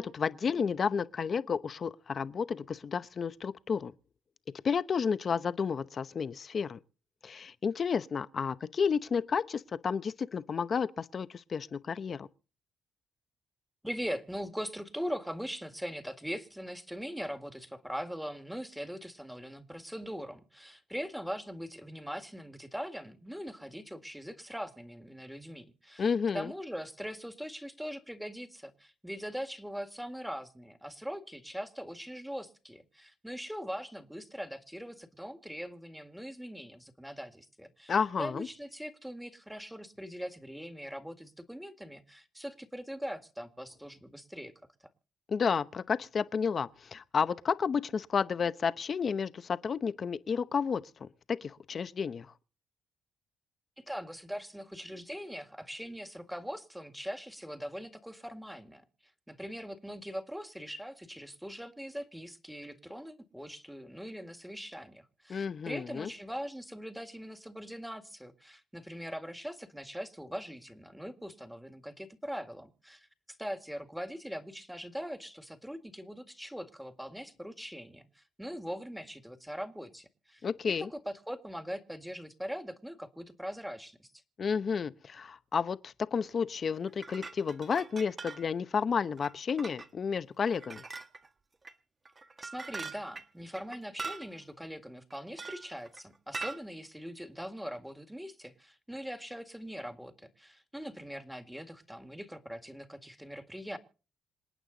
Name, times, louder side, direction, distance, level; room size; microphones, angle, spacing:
voice 1, 0.0-3.9 4.6-6.8 7.2-12.3 26.0-26.5 37.9-38.5 45.3-52.3 65.3-66.1 80.4-80.9 84.4-90.8, left 6 dB, 45° left, 0.8 m, -31 dB
voice 2, 13.8-44.5 53.8-58.8 59.3-73.1 73.4-80.5 80.8-84.1 92.4-103.8, equal, 5° right, 1.9 m, -41 dB
sound 1, 86.9-88.5 88.7-88.8 89.2-89.9 90.5-91.3 91.6-91.7 92.1-94.3 95.1-96.0 96.3-96.6, right 4 dB, 30° right, 1.5 m, -42 dB
27.0 x 9.0 x 4.0 m
cardioid pair, 90°, 0 cm